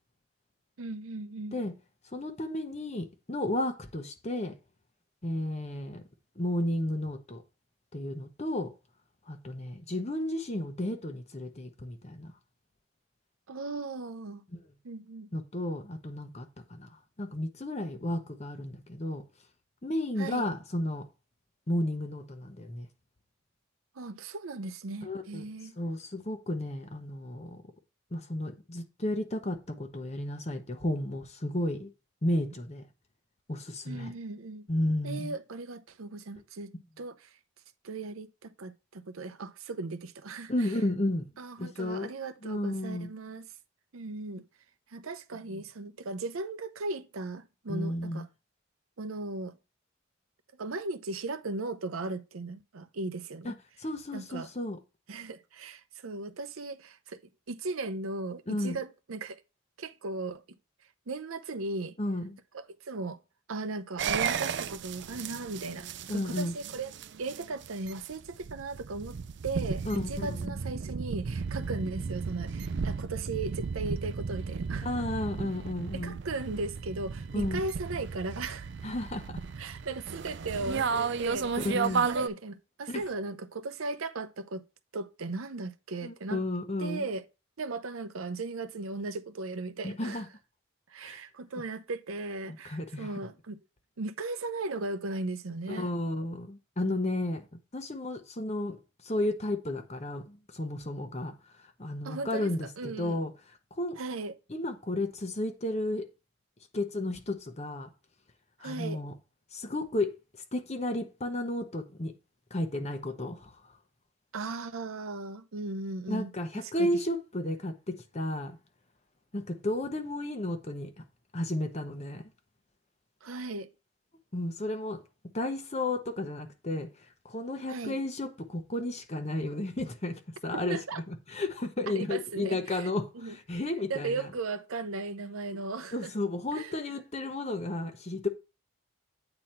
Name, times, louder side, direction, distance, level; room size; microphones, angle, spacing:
voice 1, 0.8-1.6 13.5-14.4 14.8-15.3 20.2-20.5 24.0-25.8 33.8-34.7 35.0-36.7 37.0-37.3 37.8-40.7 41.4-43.5 43.9-44.4 44.9-48.3 49.0-49.6 50.5-53.5 54.1-54.5 55.1-57.2 57.5-59.4 59.8-60.4 61.1-61.9 62.5-63.2 63.5-69.2 69.4-74.9 75.9-78.7 79.6-84.6 84.9-86.4 86.8-87.2 87.6-90.2 90.9-93.6 94.0-95.9 102.0-102.5 102.8-103.2 104.0-104.3 108.6-109.0 114.3-116.9 123.2-123.7 127.7-128.0 130.5-131.0 131.9-133.4 133.9-136.1 136.5-136.8, right 3 dB, 90° right, 0.7 m, -37 dB
voice 2, 2.1-4.5 5.2-6.0 6.4-7.4 7.9-8.7 9.3-12.3 14.5-14.6 15.3-19.2 19.8-21.0 21.7-22.9 25.0-25.4 25.8-27.6 28.1-31.9 32.2-32.8 33.5-34.1 34.7-35.3 40.5-41.2 41.6-42.1 42.4-43.1 45.5-45.6 47.7-48.2 53.4-54.8 58.5-58.8 62.0-62.4 66.1-66.5 69.8-70.5 71.6-71.7 74.8-76.2 77.3-77.6 78.8-79.4 81.7-82.1 82.9-83.0 86.0-87.1 89.8-90.3 91.0-91.2 92.5-93.1 95.7-97.4 97.7-98.8 99.0-103.3 103.7-104.0 104.5-106.1 106.7-107.9 108.6-109.1 109.5-110.1 110.5-112.1 112.5-113.6 116.1-118.6 119.3-121.0 121.3-122.2 124.3-125.0 125.3-126.9 127.2-130.8 131.1-134.3 135.9-138.3, left 1 dB, 30° left, 0.8 m, -33 dB
sound 1, 64.0-82.3, right 5 dB, 55° right, 0.4 m, -34 dB
8.9 x 4.0 x 4.4 m
head